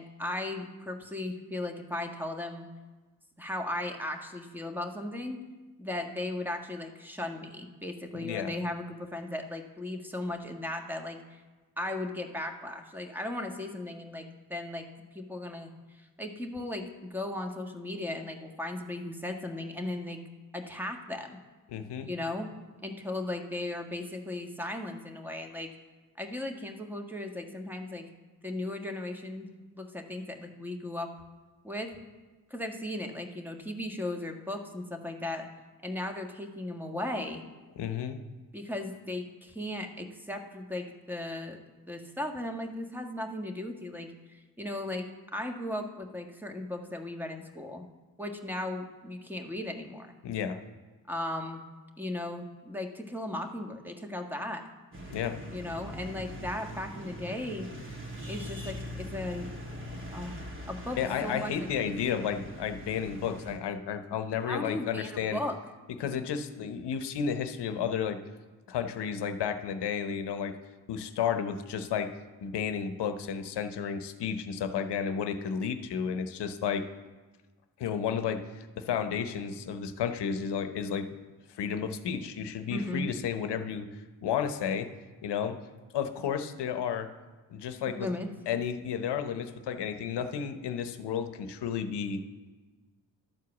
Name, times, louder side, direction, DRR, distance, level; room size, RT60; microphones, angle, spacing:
voice 1, 0.0-2.6 3.4-5.4 5.8-11.4 11.8-14.8 15.1-15.7 16.0-20.2 20.5-21.4 22.0-22.5 22.8-25.7 26.2-28.0 28.4-31.1 31.6-31.9 32.5-35.5 35.8-37.4 38.5-41.6 41.9-45.0 45.3-47.9 48.2-50.1 51.1-51.6 52.0-54.6 55.5-57.7 58.3-59.5 60.1-61.7 62.0-62.1 64.5-65.6 82.7-83.0 87.8-88.3, left 1 dB, 5° right, 3 dB, 1.7 m, -36 dB
voice 2, 8.1-8.5 21.7-22.1 37.8-38.2 50.2-50.6 55.1-55.4 61.0-65.4 66.0-68.2 68.7-70.5 70.9-72.1 72.4-76.8 77.8-81.1 81.6-83.9 84.2-84.9 85.2-85.6 85.9-87.1 87.5-88.1 88.5-92.2, left 7 dB, 65° left, 9 dB, 1.0 m, -32 dB
sound 1, 54.9-63.5, equal, 25° right, 2.4 m, -42 dB
12.0 x 4.7 x 7.1 m, 1.3 s
hypercardioid pair, 45°, 44 cm